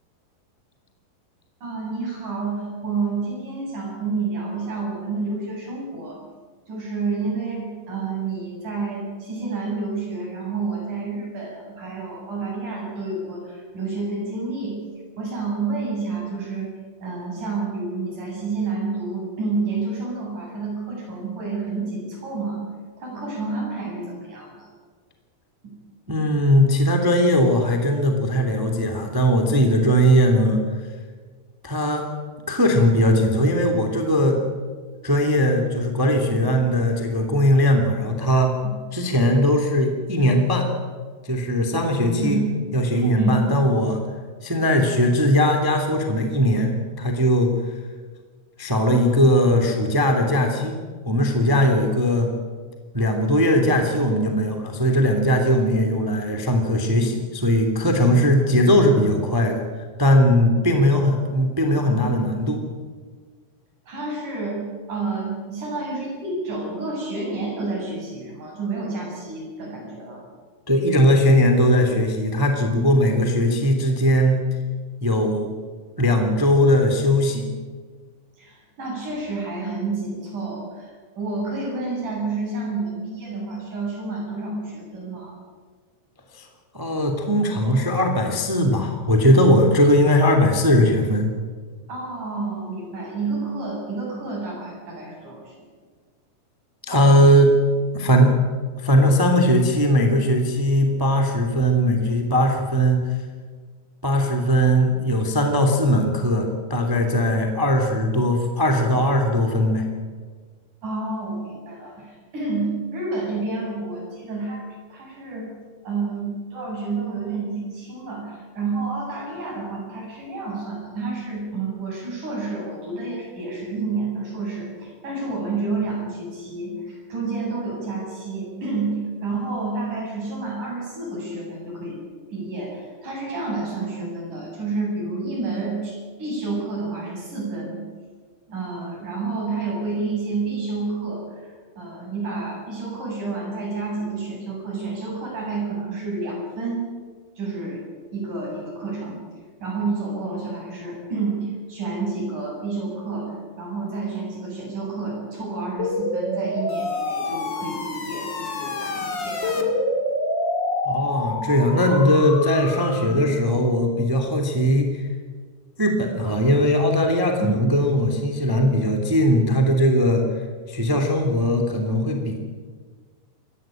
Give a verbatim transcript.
啊，你好，我今天想和你聊一下我们的留学生活，就是因为呃你在新西兰留学，然后我在日本还有澳大利亚都有过留学的经历，我想问一下，就是嗯、呃像比如你在新西兰读嗯研究生的话，它的课程会很紧凑吗？它课程安排是怎么样的？嗯，其他专业我还真的不太了解啊，但我自己的专业呢，它课程比较紧凑，因为我这个专业就是管理学院的这个供应链嘛，然后它之前都是一年半，就是三个学期要学一年半，但我现在学制压压缩成了一年，它就少了一个暑假的假期。我们暑假有一个两个多月的假期，我们就没有了，所以这两个假期我们也用来上课学习，所以课程是节奏是比较快的，但并没有很并没有很大的难度。它是呃相当于是一整个学年都在学习，是吗？就没有假期的感觉了。对，一整个学年都在学习，它只不过每个学期之间有两周的休息。那确实还很紧凑。我可以问一下，就是像你们毕业的话，需要修满多少个学分吗？呃，通常是二百四吧，我觉得我这个应该是二百四十学分。哦，明白。一个课一个课大概大概是多少学分？呃，反反正三个学期，每个学期八十分，每个学期八十分，八十分有三到四门课，大概在二十多，二十到二十多分呗。哦，我明白了。日本那边我记得它它是嗯多少学分，我有点记不清了。然后澳大利亚的话，它是这样算的，它是嗯我是硕士，我读的也是也是一年的硕士，但是我们只有两个学期，中间都有假期，然后大概是修满二十四个学分就可以毕业。它是这样来算学分的，就是比如一门必修课的话是四分。呃，然后它有规定一些必修课，呃，你把必修课学完，再加几个选修课，选修课大概可能是两分，就是一个一个课程，然后你总共相当于是选几个必修课，然后再选几个选修课，凑够二十四分，在一年以内就可以毕业，就是大概是这样的。哦，这样，那你就在上学的时候，我比较好奇日本啊，因为澳大利亚可能跟我新西兰比较近，它的这个学校生活可能会比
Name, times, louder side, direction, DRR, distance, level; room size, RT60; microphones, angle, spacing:
voice 1, 1.6-6.2 6.7-14.8 15.2-16.7 17.0-22.6 23.0-24.7 25.6-25.7 42.2-42.5 42.9-43.4 63.9-70.3 78.4-85.4 91.9-95.6 104.2-104.4 110.8-115.5 115.8-132.0 132.3-137.8 138.5-146.9 147.4-147.8 148.1-149.2 149.6-159.8 167.4-167.6, right 3 dB, 50° right, -2 dB, 9.5 m, -29 dB
voice 2, 26.1-30.6 31.6-32.0 32.5-34.4 35.0-38.5 38.9-40.7 41.2-42.4 42.7-44.0 44.4-47.5 48.6-50.7 51.0-52.3 52.9-59.6 60.0-62.6 70.7-74.4 75.0-75.5 76.0-77.5 86.4-86.5 86.7-91.3 96.8-97.6 97.9-98.3 98.8-103.0 104.0-109.8 160.8-165.0 165.8-170.2 170.7-172.4, equal, 10° right, 4 dB, 1.6 m, -19 dB
sound 1, 155.8-163.3, left 2 dB, 35° left, 2.1 m, -27 dB
21.5 x 16.5 x 8.9 m, 1.5 s
omnidirectional pair, 4.7 m